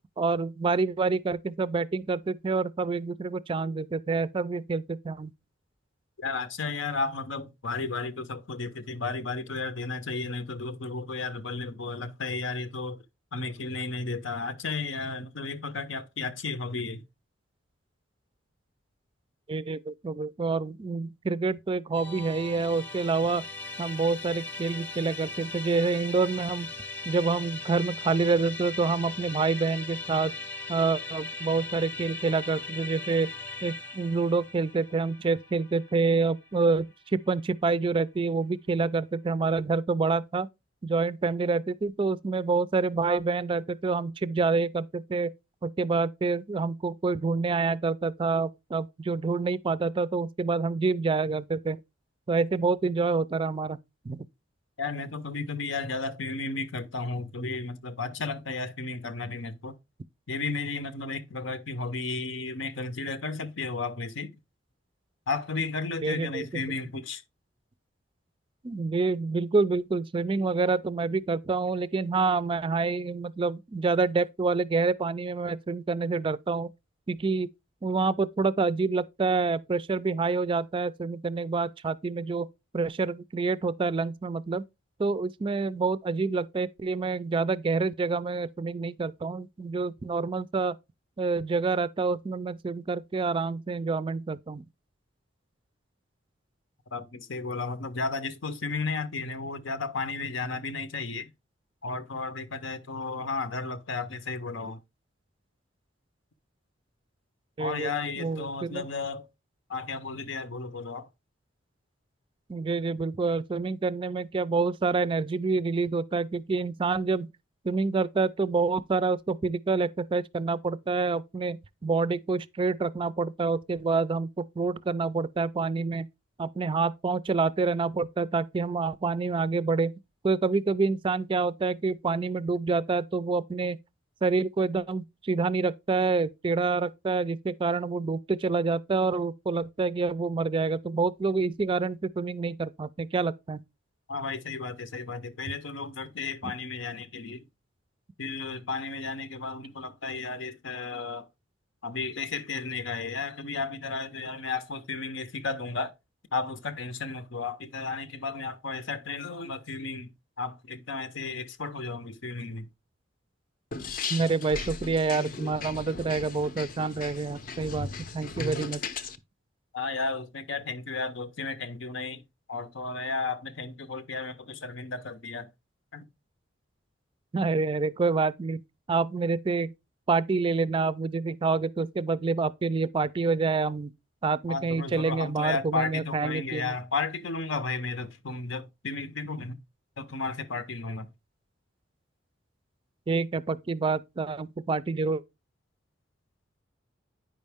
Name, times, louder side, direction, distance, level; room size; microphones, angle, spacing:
voice 1, 0.2-5.3 19.5-23.4 23.8-26.7 27.1-30.3 30.7-33.3 33.6-36.9 37.1-40.5 40.8-45.3 45.6-51.8 52.3-53.8 54.1-54.2 66.0-66.6 68.6-76.7 77.1-77.5 77.8-82.5 82.7-84.6 85.0-90.8 91.2-94.6 107.6-108.8 112.5-117.3 117.6-126.1 126.4-129.9 130.2-133.8 134.2-143.6 146.4-146.5 164.1-167.9 168.1-168.8 177.3-178.6 178.9-179.7 180.1-183.9 184.2-186.7 193.1-195.2, right 4 dB, 25° right, 0.3 m, -27 dB
voice 2, 6.2-13.0 13.3-17.0 54.8-59.8 60.3-64.3 65.3-67.2 96.9-101.3 101.8-104.8 107.6-109.3 109.7-111.1 144.1-147.4 148.2-151.3 151.8-155.9 156.3-160.1 160.4-162.7 169.7-172.2 172.5-175.5 175.9-176.1 184.5-189.6 190.0-191.1, left 4 dB, 85° left, 0.8 m, -33 dB
Musical instrument, 21.9-37.1, left 3 dB, 10° left, 0.7 m, -39 dB
Beat box, 163.7-169.2, left 4 dB, 45° left, 0.6 m, -37 dB
8.9 x 5.3 x 3.4 m
head